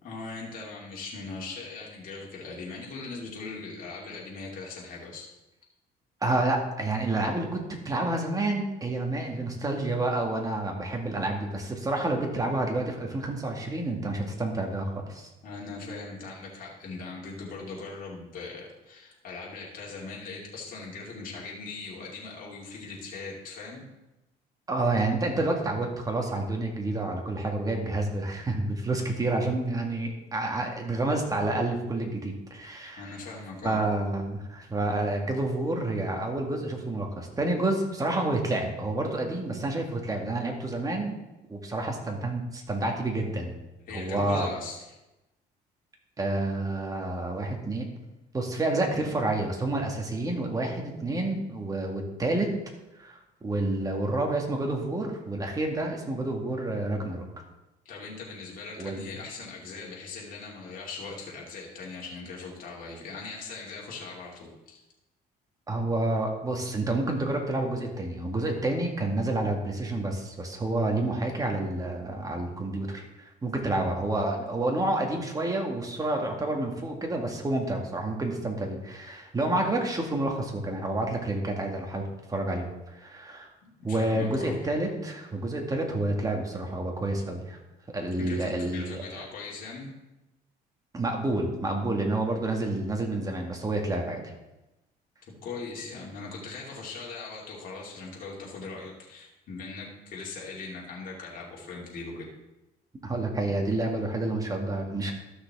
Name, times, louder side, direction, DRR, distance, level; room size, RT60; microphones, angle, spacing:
voice 1, 0.0-5.3 15.4-23.8 33.0-33.8 43.9-44.9 57.8-64.8 83.6-84.6 88.2-89.9 95.3-102.3, left 3 dB, 55° left, -3 dB, 2.6 m, -40 dB
voice 2, 6.2-15.3 24.7-33.1 33.6-41.1 41.5-43.5 43.9-44.5 46.2-47.9 48.3-52.5 53.0-57.2 58.8-59.1 65.7-73.0 73.4-82.0 82.3-83.5 83.8-87.6 87.9-89.2 90.9-94.2 103.0-105.1, right 2 dB, 20° right, 1 dB, 1.9 m, -29 dB
13.0 x 6.3 x 3.6 m, 0.99 s
cardioid pair, 110°, 17 cm